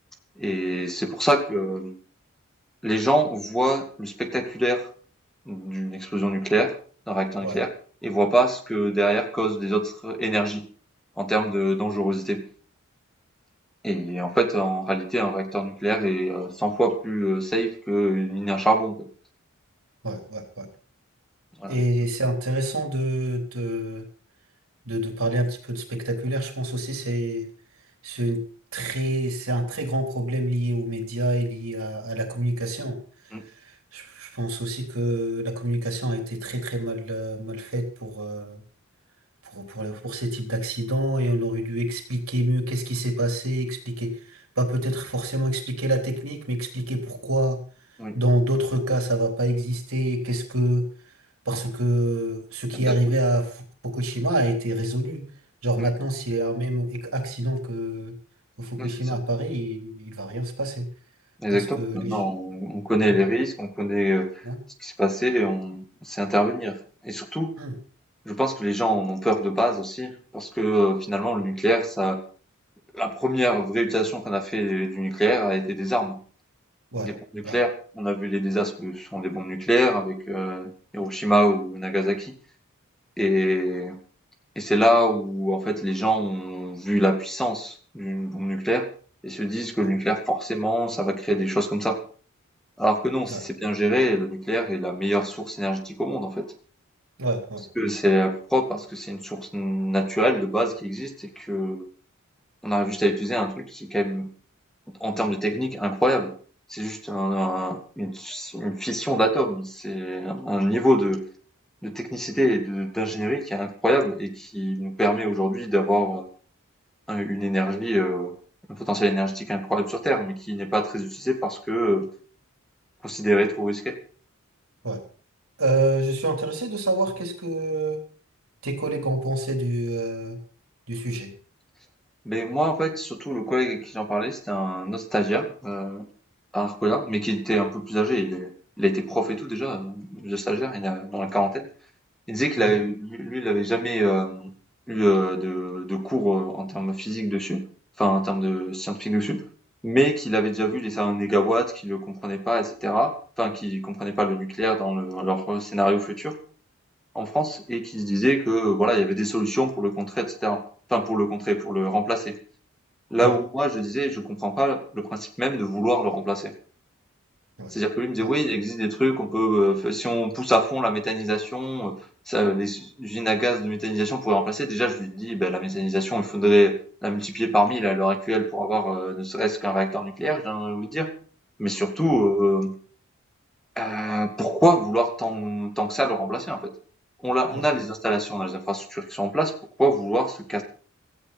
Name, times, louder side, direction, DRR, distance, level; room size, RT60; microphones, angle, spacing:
voice 1, 0.4-2.0 2.8-4.9 5.5-6.8 7.1-7.7 8.0-10.7 11.2-12.5 13.8-19.1 21.6-21.7 33.3-33.4 48.0-48.2 52.7-52.9 55.8-55.9 58.8-59.2 61.4-64.3 64.8-66.8 67.0-67.6 68.3-72.2 72.9-76.2 77.0-82.3 83.2-84.0 84.6-88.9 89.2-92.0 92.8-96.5 97.8-101.9 102.6-104.3 105.0-106.3 106.7-111.3 111.8-116.3 117.1-118.4 118.7-122.1 123.0-124.0 132.3-136.1 136.5-141.7 142.3-144.5 144.9-147.6 148.0-149.4 149.8-156.4 157.1-160.6 160.9-162.4 163.1-166.6 167.7-172.0 172.3-181.1 181.6-182.7 183.8-186.7 187.2-190.6, equal, ahead, 4 dB, 2.1 m, -25 dB
voice 2, 20.0-20.7 21.7-24.1 24.9-27.5 28.0-28.4 28.7-33.0 33.9-38.6 39.4-47.6 48.1-50.8 51.5-55.2 55.6-58.1 58.6-60.9 61.5-62.2 63.1-63.2 64.4-64.6 67.6-67.8 76.9-77.1 77.4-77.6 93.3-93.4 97.2-97.6 124.8-125.0 125.6-128.0 128.6-130.4 130.9-131.3 142.6-142.7 163.2-163.3 167.6-167.7 168.2-168.3 187.5-187.8, right 1 dB, 85° right, 4 dB, 3.7 m, -26 dB
17.5 x 14.5 x 4.3 m, 0.41 s
head